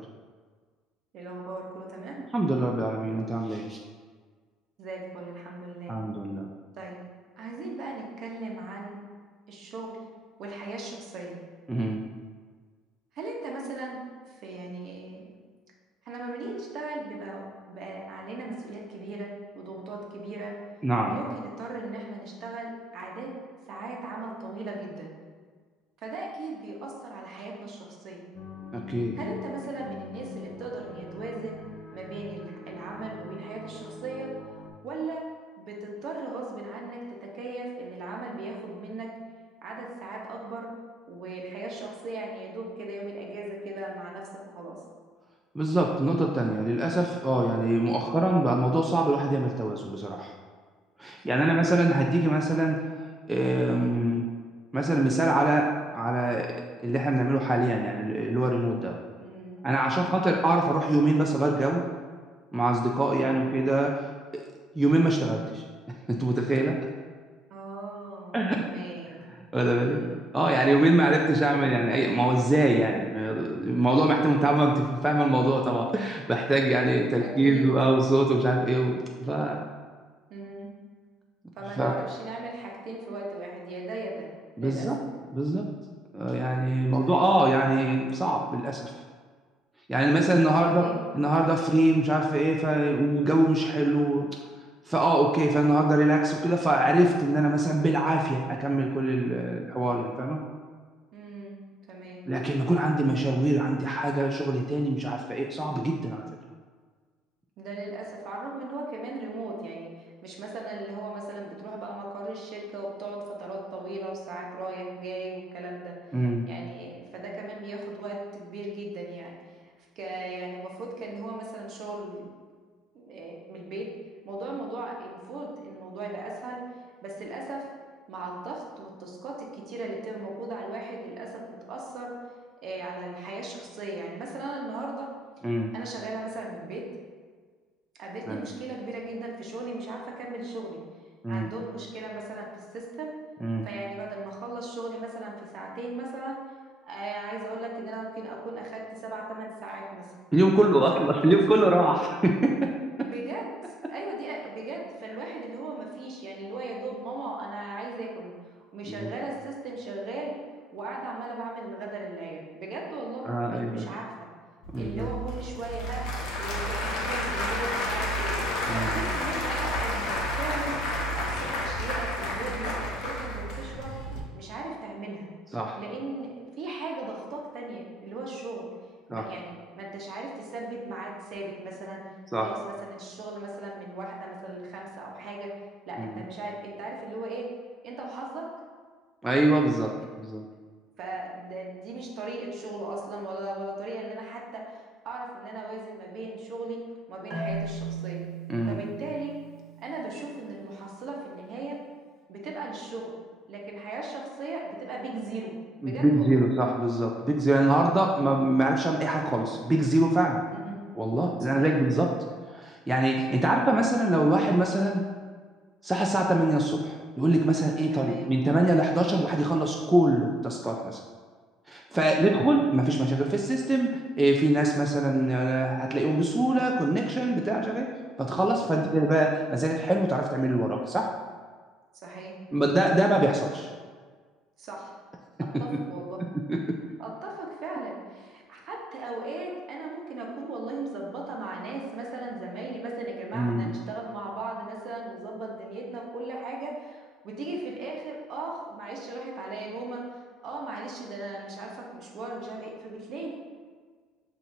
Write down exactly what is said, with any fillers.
إيه الأخبار كله تمام؟ الحمد لله رب العالمين، وأنتِ عاملة إيه؟ زي الفل الحمد لله. الحمد لله. طيب عايزين بقى نتكلم عن الشغل والحياة الشخصية. اهم. هل أنت مثلًا في يعني إحنا لمّا بنيجي نشتغل بيبقى بيبقى علينا مسؤوليات كبيرة وضغوطات كبيرة، نعم. وممكن نضطر إن إحنا نشتغل أعداد ساعات عمل طويلة جدًا، فده أكيد بيأثّر على حياتنا الشخصية. هل أكيد. أنت مثلًا من الناس اللي بتقدر إن هي توازن ما بين الح العمل وما بين حياتها الشخصية، والّا بتضطر غصبٍ عنك تتكيّف إن العمل بياخد منّك عدد ساعات أكبر، والحياة الشخصية يعني يا دوب كده يوم الأجازة كده مع نَفْسك وخلاص؟ بالضبط، النقطة التانية للأسف آه، يعني مؤخرًا بقى الموضوع صعب الواحد يعمل توازن بصراحة. يعني أنا مثلًا هادّيكِ مثلًا آمم، مثلًا مثال على على اللي إحنا بنعمله حاليًا يعني ال اللي هو الremote ده. إمم، أنا عشان خاطر أعرف أروح يومين بس أغيّر جو مع أصدقائي يعني وكده، أ يومين ما اشتغلتش. أنتِ متخيّلة؟ آه، تمام، واخدة بالِك؟ آه، يعني يومين ما عرفتش أعمل يعني أي ما هو إزاي يعني؟ ما الموضوع محتاج طبعًا أنتِ فاهمة الموضوع طبعًا، محتاج يعني تركيز أكيد، بقى وصوت ومش عارف إيه و ف إمم، فما ف نعرفش نعمل حاجتين في وقت واحد، يا ده، يا ده، بالضبط، للأسف. بالضبط. آآ يعني الموضوع آه، يعني صعب للأسف. يعني مثلًا النهارده يعني النهارده free مش عارفة إيه، ف والجو مش حلو، فآه أوكي، فالنهارده relax وكده، فعرفت إن أنا مثلًا بالعافية أكمّل كل ال الحوار يعني فاهمة؟ إمم، تمام. لكن يكون عندي مشاوير، عندي حاجة، شغل تاني، مش عارفة إيه، صعب جدًا على فكرة. ده للأسف على الرغم إن هو كمان remote يعني مش مثلًا اللي هو مثلًا بتروح بقى مقر الشركة وبتقعد فترات طويلة وساعات رايح جاي والكلام ده، إمم. يعني فده كمان بياخد وقت كبير جدًا يعني. ف ك يعني المفروض كان هو مثلًا شغل آآ من البيت، موضوع الموضوع المفروض إن الموضوع يبقى أسهل، بس للأسف مع الضغط والتاسكات الكتيرة اللي بتبقى موجودة على الواحد للأسف بتأثّر آآ على الحياة الشخصية، يعني مثلًا أنا النهارده إمم. أنا شغالة مثلًا من البيت قابلتني فاهم. مشكلة كبيرة جدًا في شغلي مش عارفة أكمّل شغلي، إمم. عندهم مشكلة مثلًا في السيستم، إمم. فيعني بدل ما أخلّص شغلي مثلًا في ساعتين مثلًا، آآ عايزة أقول لك إن أنا ممكن أكون أخدت سبع، تمن ساعات مثلًا، اليوم كلّه فاللي أصلًا، هو اليوم خلاص كلّه راح. بجد، أيوه دي أ بجد، فالواحد اللي هو ما فيش يعني اللي هو يا دوب ماما أنا عايز آكل، إمم. ومشغّلة السيستم شغّال، وقاعدة عمّالة باعمل الغدا للعيال، بجد والله آه، م أيوه، مش أيوه. عارفة، اللي بالضبط. هو كل شوية ها الأتوبيس يروح مش عارف إيه، إمم. فباحس إن أنت قاعد بتعمل أقصى أشياء في اليوم أنت بتاكل وبتشرب مش عارف تعملها، صح. لإن في حاجة ضاغطاك تانية اللي هو الشغل، ما صح. يعني ما أنتاش عارف تثبّت ميعاد ثابت مثلًا، صح. خلاص مثلًا الشغل مثلًا من واحدة مثلًا لخمسة أو حاجة، لأ أنت إمم. مش عارف أنت عارف اللي هو إيه، أنت وحظك أيوه بالضبط، بالضبط. فده دي مش طريقة شغل أصلًا ولا ولا طريقة إن أنا حتى أعرف إن أنا أوازن ما بين شغلي وما بين حياتي الشخصية، إمم. فبالتالي أنا باشوف إن المحصلة في النهاية بتبقى للشغل، لكن الحياة الشخصية بتبقى big zero بجد big والله. zero صح بالضبط، big zero يعني النهارده ما ما عرفتش أعمل أي حاجة خالص big zero فعلًا، اهم، والله ده أنا زيك صحيح، بالضبط. يعني أنتِ عارفة مثلًا لو الواحد مثلًا صحى الساعة تمانية يقول لِك مثلًا إيه طيب تمام، من تمانية لحداشر الواحد يخلّص كل التاسكات مثلًا، فندخل ما فيش مشاكل في السيستم، آآ في ناس مثلًا آه، هتلاقيهم بسهولة connection بتاع مش عارف إيه، فتخلّص فأنتِ كده بقى مزاجِك حلو وتعرفي تعملي اللي وراكِ صح؟ صحيح، ب ده ده ما بيحصلش. صح، أتّفق والله. أتّفق فعلًا، حتى أوقات أنا ممكن أكون والله مضبّطة مع ناس مثلًا زمايلي مثلًا يا جماعة إحنا إمم. هنشتغل مع بعض مثلًا ونضبّط دنيتنا وكل حاجة، وتيجي في الآخر آخ معلش راحت عليَّ نومة، آه معلش ده أنا مش عارفة في مشوار مش عارفة إيه، فبتلاقي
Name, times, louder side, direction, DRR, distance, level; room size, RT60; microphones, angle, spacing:
voice 1, 1.1-2.3 4.8-5.9 6.8-7.0 7.4-9.0 9.5-10.0 10.4-11.4 13.1-14.0 14.3-15.3 16.0-17.4 17.7-20.5 21.0-23.3 23.7-25.1 26.0-28.2 29.1-31.6 31.9-34.3 34.8-35.2 35.6-39.1 39.6-40.7 41.1-44.8 48.0-48.3 51.3-51.5 59.1-59.6 60.0-60.3 63.2-63.5 67.5-69.3 69.8-70.2 71.4-71.8 77.2-77.7 80.3-80.7 81.5-84.3 84.6-84.9 87.0-87.3 90.6-91.0 101.1-102.2 107.6-122.3 122.9-123.9 124.2-127.7 128.1-132.1 132.6-135.1 135.7-136.8 138.0-140.8 141.3-143.1 143.6-146.4 146.9-150.1 150.6-151.8 153.0-153.5 153.9-158.3 158.7-160.4 160.7-164.3 164.7-166.1 166.4-172.7 173.0-173.9 174.3-175.3 175.8-178.7 179.1-182.0 182.3-185.5 185.9-187.4 187.8-188.4 191.0-196.8 197.1-198.2 198.7-199.3 199.8-201.8 202.3-203.2 203.5-205.5 205.8-206.4 208.2-208.4 210.5-210.8 211.5-211.8 213.4-213.6 217.9-218.3 222.0-222.3 228.7-228.9 232.0-232.3 234.6-234.9 235.6-236.2 237.0-253.3, right 2 dB, 55° right, -1 dB, 1.0 m, -37 dB
voice 2, 2.3-3.8 5.9-6.5 11.7-12.0 20.8-21.1 28.7-29.2 45.5-50.3 51.0-52.8 53.3-54.3 54.7-55.7 55.9-56.5 56.8-59.0 59.6-61.8 62.5-64.0 64.3-64.5 64.8-65.6 66.1-66.8 68.3-68.6 69.5-70.0 70.3-79.6 81.8-81.9 84.6-84.9 85.3-85.7 86.1-88.9 89.9-90.9 91.1-94.3 94.9-100.4 102.3-106.2 116.1-116.5 135.4-135.7 138.3-138.5 141.2-141.5 143.4-143.7 150.3-152.7 158.9-159.1 163.2-163.9 164.7-165.1 168.7-168.9 175.5-175.8 179.1-179.2 182.3-182.5 186.0-186.1 189.2-190.4 198.5-198.8 205.8-210.4 211.0-212.1 212.5-215.0 215.8-221.0 221.7-227.9 228.2-231.1 232.5-233.7 236.5-236.8 243.3-243.7, right 1 dB, 10° right, 0 dB, 0.4 m, -24 dB
sound 1, 28.3-34.7, left 3 dB, 30° left, 0.7 m, -43 dB
Applause / Crowd, 164.6-174.2, left 1 dB, 65° left, 0.8 m, -31 dB
Marimba xylophone, 197.3-200.3, right 4 dB, 30° right, 1.4 m, -36 dB
7.2 x 2.7 x 2.7 m, 1.5 s
cardioid pair, 125°, 0 cm